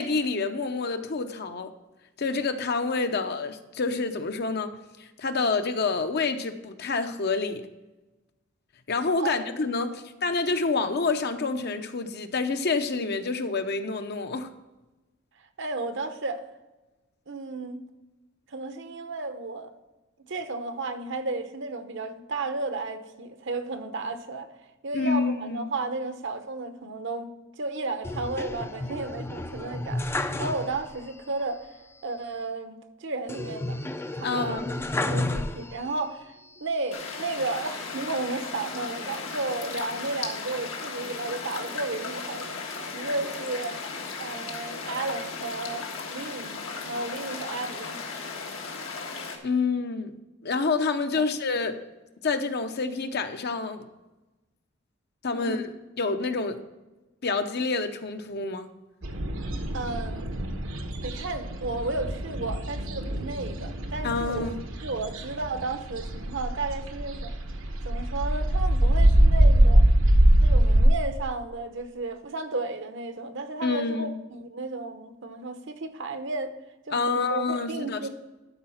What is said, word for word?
地里面默默的吐槽，就是这个摊位的，就是怎么说呢，它的这个位置不太合理。然后我感觉可能大家就是网络上重拳出击，但是现实里面就是唯唯诺诺。哎，我倒是，嗯，可能是因为我这种的话，你还得是那种比较大热的 I P 才有可能打起来，因为要不然的话，那种小众的可能都就一两个摊位吧，本身也没什么存在感。然后我当时是磕的，呃，巨人里面的，嗯，然后那那个你可能能想象得到，就玩那两个一直以来都打得特别厉害，一个是呃 Alex 和 Lily， 然后 Lily 和 Alex。嗯，然后他们就是在这种 C P 展上，他们有那种比较激烈的冲突吗？嗯，得看我我有去过，但是不是那一个，但是我我知道当时的情况大概是那种怎么说呢？他们不会是那种那种明面上的就是互相怼的那种，但是他们是以那种怎么说 C P 牌面就可能会定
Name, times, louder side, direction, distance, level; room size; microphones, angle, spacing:
voice 1, 0.0-1.7 2.2-7.6 8.9-14.5 24.9-25.7 34.2-34.6 49.4-50.1 50.4-51.8 52.2-53.9 55.2-56.6 57.2-58.7 64.0-64.6 73.6-74.2 76.9-78.1, left 4 dB, 55° left, 0.7 m, -28 dB
voice 2, 15.6-16.4 17.3-17.8 18.5-19.7 20.3-24.5 24.8-31.7 32.0-33.8 34.1-34.7 35.0-36.4 36.6-42.5 42.9-43.8 44.2-48.0 51.2-51.3 55.3-55.6 59.7-60.3 61.0-64.5 64.8-67.3 67.8-69.9 70.4-76.6 76.9-78.1, right 3 dB, 60° right, 0.9 m, -33 dB
sound 1, 28.0-31.1 31.4-31.5 33.3-36.0 36.6-37.4, left 2 dB, 10° left, 0.4 m, -32 dB
sound 2, 36.9-49.4, left 4 dB, 85° left, 1.6 m, -36 dB
sound 3, 59.0-70.9, right 1 dB, 80° right, 1.2 m, -23 dB
12.0 x 4.8 x 5.6 m
head